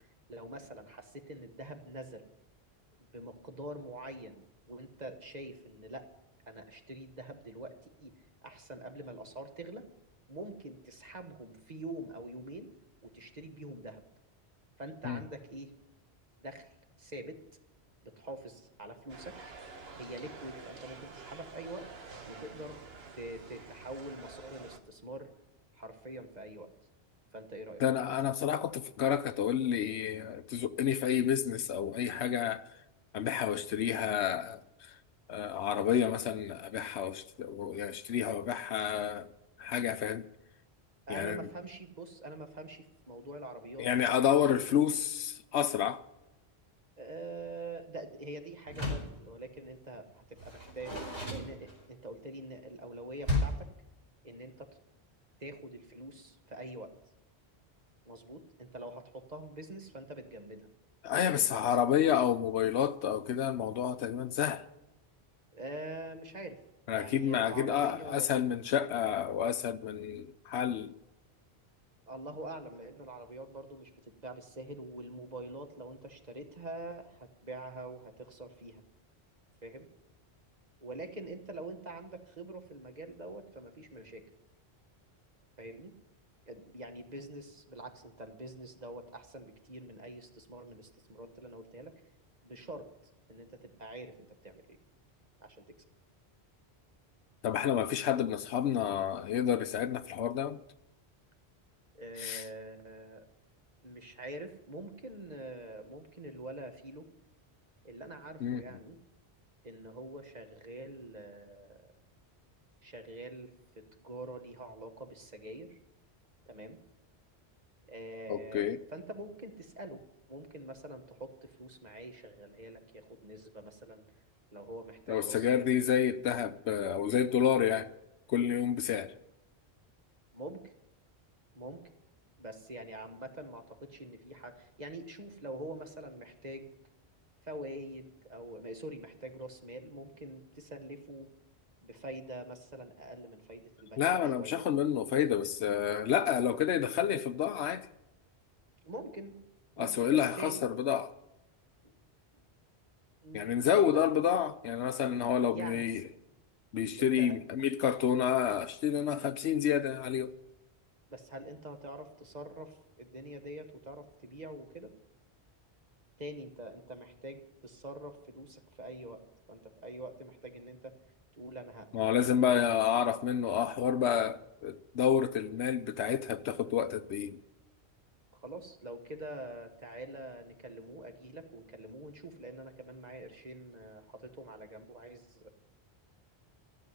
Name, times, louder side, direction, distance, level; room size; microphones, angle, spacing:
voice 1, 0.3-2.3 3.1-6.1 6.5-7.7 8.0-8.1 8.4-9.9 10.3-12.7 13.0-14.0 14.8-15.7 16.4-16.7 17.0-17.4 18.2-19.4 20.0-21.9 22.3-22.8 23.2-25.3 25.7-26.7 27.3-27.8 41.1-44.4 44.6-44.8 47.0-51.0 51.3-53.7 54.2-54.7 55.4-56.9 58.0-60.7 61.2-61.6 65.5-66.6 66.9-68.4 72.1-78.8 79.6-79.9 80.8-84.2 85.6-85.9 86.5-91.9 92.4-92.9 93.3-94.8 95.4-95.7 101.9-103.2 103.8-107.1 107.8-109.0 109.6-111.9 112.8-115.8 116.5-116.8 117.9-120.0 120.3-124.0 124.5-125.6 130.3-130.7 131.5-131.8 132.4-136.7 137.4-141.3 141.8-144.6 148.8-149.4 149.8-150.6 151.8-151.9 153.2-154.1 155.5-155.9 156.8-157.4 159.1-159.2 161.1-164.9 166.2-169.2 169.5-170.9 171.4-172.8 178.3-185.5, right 1 dB, 40° right, 1.4 m, -45 dB
sound 1, 19.1-24.8, right 4 dB, 70° right, 1.4 m, -49 dB
voice 2, 27.8-32.6 33.1-34.9 35.3-39.3 39.6-40.3 41.1-41.5 43.8-46.0 61.0-64.6 66.9-70.9 97.4-100.6 102.2-102.4 108.4-108.6 118.3-118.8 125.1-127.9 128.3-129.1 144.0-147.9 149.8-151.1 153.3-156.0 156.7-160.3 171.9-177.4, left 9 dB, 80° left, 1.0 m, -29 dB
Door, 48.7-49.2 50.4-52.1 53.2-53.7, left 1 dB, 85° right, 4.6 m, -34 dB
14.0 x 7.7 x 9.6 m
omnidirectional pair, 1.1 m